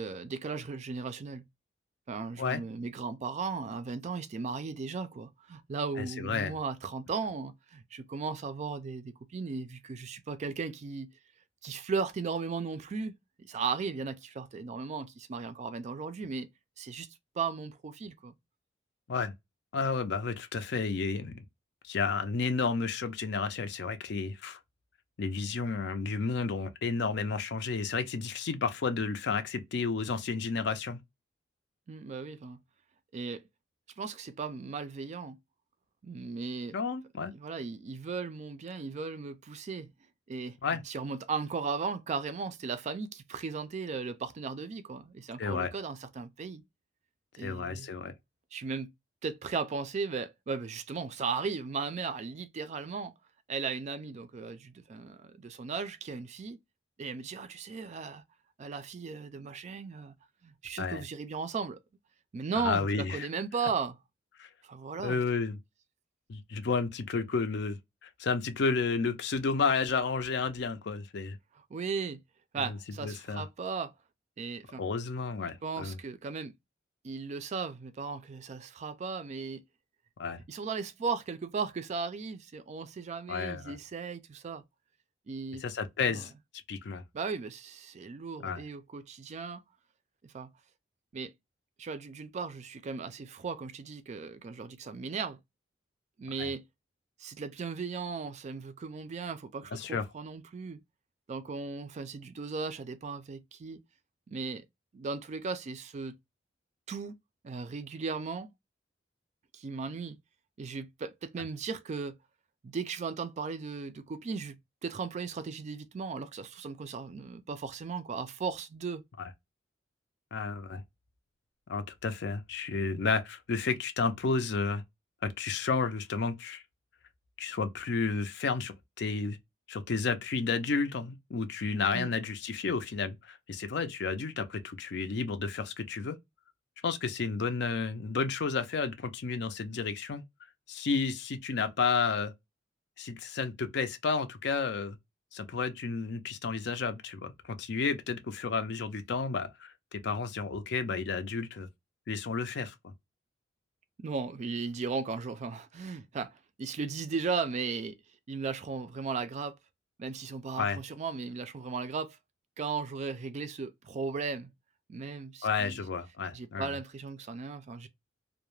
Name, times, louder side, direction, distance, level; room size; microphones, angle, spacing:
voice 1, 0.0-1.5 2.1-11.1 11.6-16.5 16.8-17.1 17.4-18.3 31.9-32.6 33.1-33.4 34.0-35.4 36.0-36.8 37.3-39.9 40.3-40.6 40.8-46.6 47.4-47.9 48.5-48.9 49.2-53.1 53.5-56.6 57.0-58.2 58.6-60.1 60.4-61.8 62.3-64.0 64.6-65.2 71.5-72.2 72.5-73.9 74.4-74.8 75.6-76.5 77.0-79.6 80.5-84.6 85.3-85.6 86.0-86.2 87.1-89.6 90.2-90.5 91.1-91.3 91.8-95.4 96.2-96.6 97.2-100.8 101.3-103.8 104.3-104.6 104.9-106.2 106.9-107.2 107.4-108.5 109.5-110.2 110.6-112.2 112.6-119.0 131.9-132.1 154.0-157.9 158.3-159.6 160.0-162.2 162.6-164.5 164.9-165.8 166.3-167.9, right 5 dB, 40° right, 0.3 m, -36 dB
voice 2, 6.0-6.6 19.1-19.3 19.7-21.4 21.8-24.6 25.2-31.0 36.7-37.3 40.6-40.8 45.4-45.7 47.4-48.1 60.8-61.0 62.6-63.3 64.4-64.5 65.0-65.6 66.3-71.4 72.6-72.8 73.0-73.5 74.8-76.0 80.2-80.4 83.3-83.8 85.6-86.3 86.7-87.0 88.4-88.6 96.4-96.5 99.7-100.0 119.2-119.3 120.3-120.8 121.7-124.8 125.2-126.6 127.4-129.4 129.7-136.2 136.8-140.2 140.7-142.3 143.0-145.0 145.3-151.7 152.1-152.9 160.6-160.8 165.4-166.8, left 4 dB, 65° left, 0.5 m, -31 dB
2.3 x 2.1 x 3.0 m
head